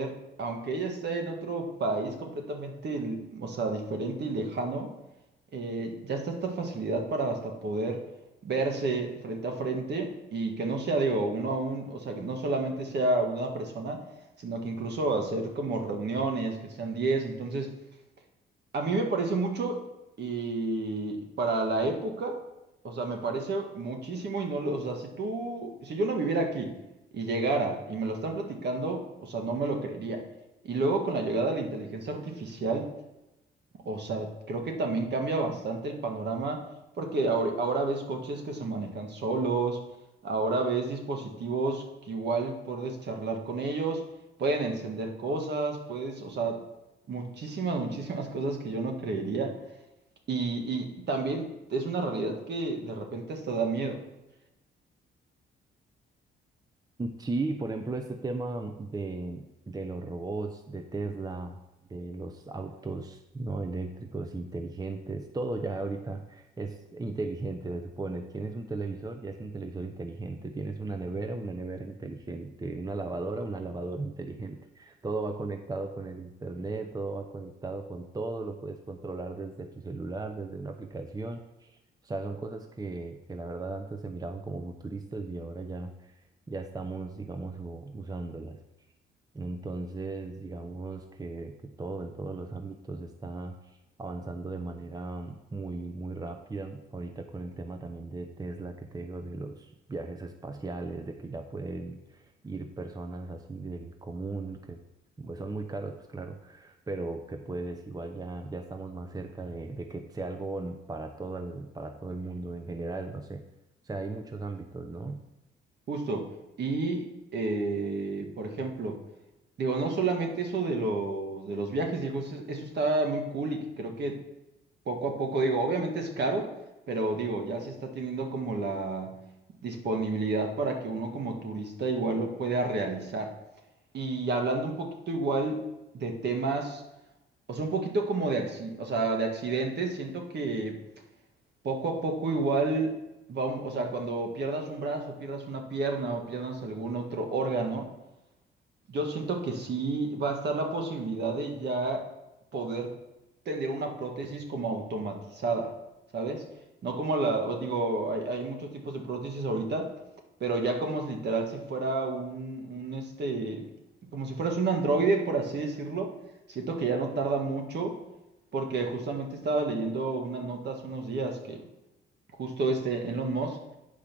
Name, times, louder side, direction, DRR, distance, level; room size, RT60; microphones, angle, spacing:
voice 1, 0.0-4.9 5.5-8.0 8.4-14.0 14.4-17.7 18.7-19.8 20.2-22.4 22.8-26.7 27.1-30.2 30.6-32.9 33.9-36.6 37.0-39.8 40.2-44.0 44.4-46.6 47.1-49.6 50.3-54.0 115.9-116.3 116.6-119.0 119.6-124.2 124.9-126.5 126.9-129.2 129.6-133.3 133.9-135.6 135.9-136.8 137.5-140.8 141.6-142.9 143.3-147.9 148.9-152.0 152.5-152.9 153.5-155.7 156.1-156.4 156.8-159.9 160.4-163.6 164.1-166.1 166.5-168.0 168.5-171.6 172.4-173.6, right 3 dB, 60° right, 3 dB, 1.6 m, -30 dB
voice 2, 57.0-61.6 61.9-81.8 82.0-86.2 86.5-88.6 89.3-104.8 105.2-113.4 113.8-115.2, right 3 dB, 20° right, 5 dB, 0.7 m, -36 dB
8.9 x 4.8 x 6.0 m, 0.95 s
cardioid pair, 90°, 20 cm